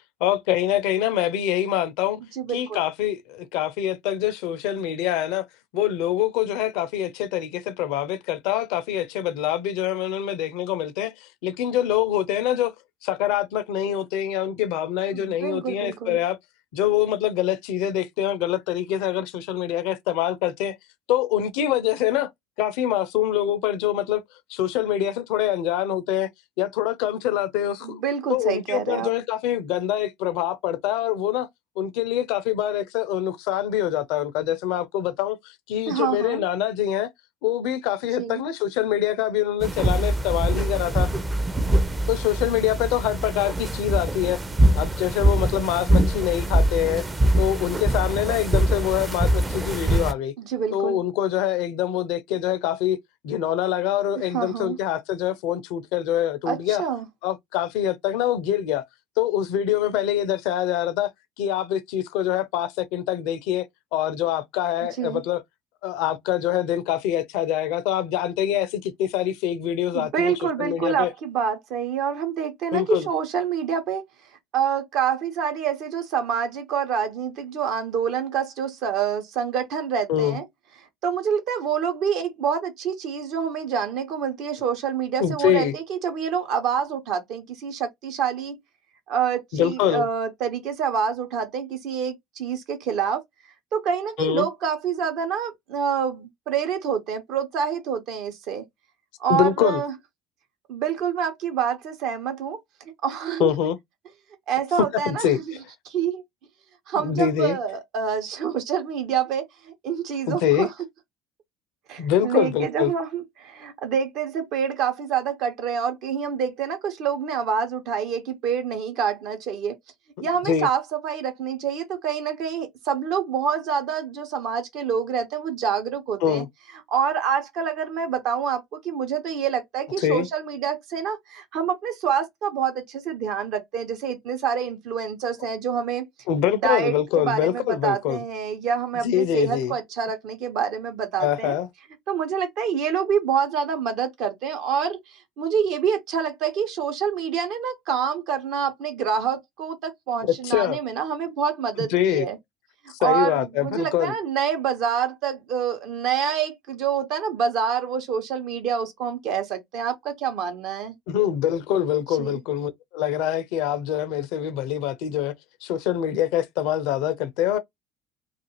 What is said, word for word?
और कहीं न कहीं ना मैं भी यही मानता हूँ जी, कि बिल्कुल। काफ़ी काफ़ी हद तक जो सोशल मीडिया है ना, वो लोगों को जो है काफ़ी अच्छे तरीके से प्रभावित करता है और काफ़ी अच्छे बदलाव भी जो है हमें उनमें देखने को मिलते हैं। लेकिन जो लोग होते हैं ना, जो सकारात्मक नहीं होते हैं या उनकी भावनाएँ जो नहीं होती बिल्कुल, हैं इस बिल्कुल। पर्याप्त, जो वो मतलब गलत चीज़ें देखते हैं और गलत तरीके से अगर सोशल मीडिया का इस्तेमाल करते हैं, तो उनकी वजह से ना काफ़ी मासूम लोगों पर जो मतलब सोशल मीडिया से थोड़े अनजान होते हैं या थोड़ा कम चलाते हैं उसको, बिल्कुल तो सही उनके कह रहे ऊपर हैं जो आप। है काफ़ी गंदा एक प्रभाव पड़ता है और वो ना उनके लिए काफ़ी बार अक्सर अ, नुकसान भी हो जाता है उनका। जैसे मैं आपको बताऊँ कि जो हाँ, मेरे हाँ। नाना जी हैं, वो भी काफ़ी हद तक जी। ना सोशल मीडिया का अभी उन्होंने चलाना इस्तेमाल नहीं करा था। तो सोशल मीडिया पे तो हर प्रकार की चीज़ आती है। अब जैसे वो मतलब मांस-मच्छी नहीं खाते हैं, तो उनके सामने ना एकदम से वो है मांस-मच्छी की वीडियो आ गई। जी, तो बिल्कुल। उनको जो है एकदम वो देख के जो है काफ़ी घिनौना लगा और हाँ, एकदम से हाँ। उनके हाथ से जो है फ़ोन छूट कर जो है टूट गया अच्छा। और काफ़ी हद तक ना वो गिर गया। तो उस वीडियो में पहले ये दर्शाया जा रहा था कि आप इस चीज़ को जो है पाँच सेकंड तक देखिए और जो आपका है अ, जी। मतलब अ, आपका जो है दिन काफ़ी अच्छा जाएगा। तो आप जानते ही हैं ऐसी कितनी सारी फ़ेक वीडियोज़ आती हैं बिल्कुल, सोशल मीडिया बिल्कुल, पे। आपकी बात सही है और हम देखते हैं ना कि बिल्कुल, सोशल मीडिया पे अ, काफ़ी सारी ऐसे जो सामाजिक और राजनीतिक जो आंदोलन का जो स अ, संगठन रहते हुँ। हैं, तो मुझे लगता है वो लोग भी एक बहुत अच्छी चीज़ जो हमें जानने को मिलती है सोशल मीडिया से, वो रहती जी, है कि जब ये लोग आवाज़ उठाते हैं, किसी शक्तिशाली अ, ची बिल्कुल। अ, तरीके से आवाज़ उठाते हैं किसी एक चीज़ के खिलाफ, तो कहीं न कहीं हुँ, लोग काफ़ी ज़्यादा ना अ, प्रेरित होते हैं, प्रोत्साहित होते हैं इससे। और बिल्कुल। बिल्कुल, मैं आपकी बात से सहमत हूँ और हुँ, हुँ। ऐसा होता है ना जी। कि हम जी, जब जी। अ, सोशल मीडिया पे इन चीज़ों को जी, बिल्कुल, लेके जब बिल्कुल। हम देखते हैं जैसे पेड़ काफ़ी ज़्यादा कट रहे हैं और कहीं हम देखते हैं ना कुछ लोग ने आवाज़ उठाई है कि पेड़ नहीं काटना चाहिए या हमें जी, साफ-सफाई रखनी चाहिए, तो कहीं न कहीं सब लोग बहुत ज़्यादा जो समाज के लोग रहते हैं वो जागरूक होते हैं। हुँ, और आजकल अगर मैं बताऊँ आपको कि मुझे तो ये लगता है कि जी, सोशल मीडिया से ना हम अपने स्वास्थ्य का बहुत अच्छे से ध्यान रखते हैं। जैसे इतने सारे इन्फ्लुएंसर्स हैं जो हमें बिल्कुल, डाइट के बिल्कुल, बारे में बिल्कुल, बताते बिल्कुल। हैं या हमें अपनी जी, जी, सेहत जी। को अच्छा रखने के बारे में हाँ, बताते हैं। हाँ। तो मुझे लगता है ये लोग भी बहुत ज़्यादा मदद करते हैं और मुझे ये भी अच्छा लगता है कि सोशल मीडिया ने ना काम करना, अपने ग्राहकों तक अच्छा, पहुँचनाने में ना हमें बहुत मदद जी, की है। सही और बात है, मुझे लगता है बिल्कुल। ना नए बाज़ार तक अ, नया एक जो होता है ना बाज़ार, वो सोशल मीडिया उसको हम कह सकते हैं। आपका क्या मानना है? हुँ, बिल्कुल, बिल्कुल, जी। बिल्कुल। मुझे तो लग रहा है कि आप जो है मेरे से भी भली-भाँति जो है सोशल मीडिया का इस्तेमाल ज़्यादा करते हैं और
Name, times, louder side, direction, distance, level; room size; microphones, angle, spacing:
voice 1, 0.2-2.2 2.5-5.5 5.7-12.7 13.0-16.4 16.7-20.8 21.1-22.3 22.6-24.2 24.5-26.3 26.6-28.0 28.3-31.5 31.8-37.1 37.4-41.1 42.1-44.4 44.8-47.0 47.4-50.3 50.7-53.0 53.2-56.8 57.2-58.8 59.2-61.1 61.4-65.4 65.8-71.1 72.7-73.1 80.1-80.4 85.2-85.7 89.5-90.1 94.2-94.5 99.3-99.8 103.4-103.8 105.1-105.4 106.9-107.6 110.3-110.7 112.0-112.9 120.2-120.7 126.2-126.5 130.0-130.3 136.3-138.2 139.0-139.7 141.2-141.7 150.3-150.8 151.9-152.3 153.0-154.1 161.1-165.3 165.6-167.6, left 11 dB, 65° left, 0.4 m, -24 dB
voice 2, 2.3-2.8 15.1-16.2 27.8-29.1 35.9-36.4 38.2-38.4 50.4-51.0 54.3-54.8 56.5-57.1 65.0-65.2 69.9-74.0 74.5-80.4 81.0-88.6 89.1-93.2 93.7-98.7 99.2-99.9 100.7-102.6 103.0-103.5 104.5-105.5 105.9-106.2 106.9-110.7 111.9-119.8 120.2-126.4 126.9-136.0 136.5-141.6 142.1-145.0 145.4-152.4 152.8-160.9 162.2-162.4, right 7 dB, 60° right, 0.8 m, -27 dB
Creaking floor upstairs, 39.6-50.1, right 1 dB, 20° right, 0.5 m, -23 dB
2.4 x 2.4 x 2.8 m
hypercardioid pair, 65°, 0 cm